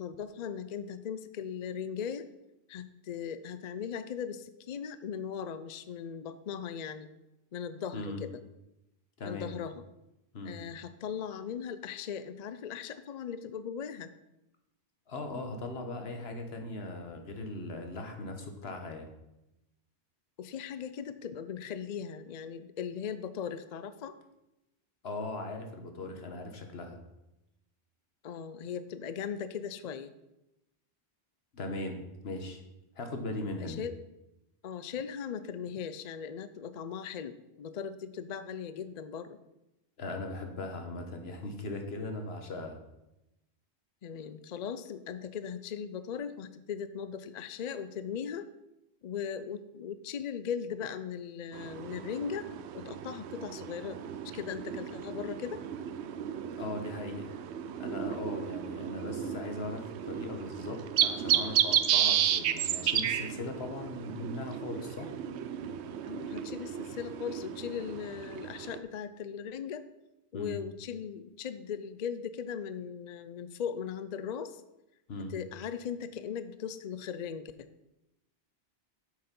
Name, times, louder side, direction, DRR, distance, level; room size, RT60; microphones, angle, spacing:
voice 1, 0.0-2.3 2.7-7.1 7.5-8.4 9.2-9.8 10.4-14.1 20.4-24.2 28.2-30.1 33.6-33.9 34.6-39.4 44.0-48.5 49.0-52.5 52.7-55.6 66.1-69.9 70.3-74.6 75.3-77.7, left 7 dB, 55° left, 13 dB, 0.5 m, -38 dB
voice 2, 7.9-8.2 9.2-9.5 10.3-10.6 15.1-19.1 25.0-27.0 31.5-32.6 33.0-33.8 40.0-42.8 56.6-57.3 57.8-65.1 70.3-70.6 75.1-75.3, left 2 dB, 70° left, 5 dB, 1.4 m, -39 dB
sound 1, 51.5-68.8, right 10 dB, 80° right, 0.9 m, -33 dB
8.0 x 6.7 x 5.3 m, 0.93 s
omnidirectional pair, 1.1 m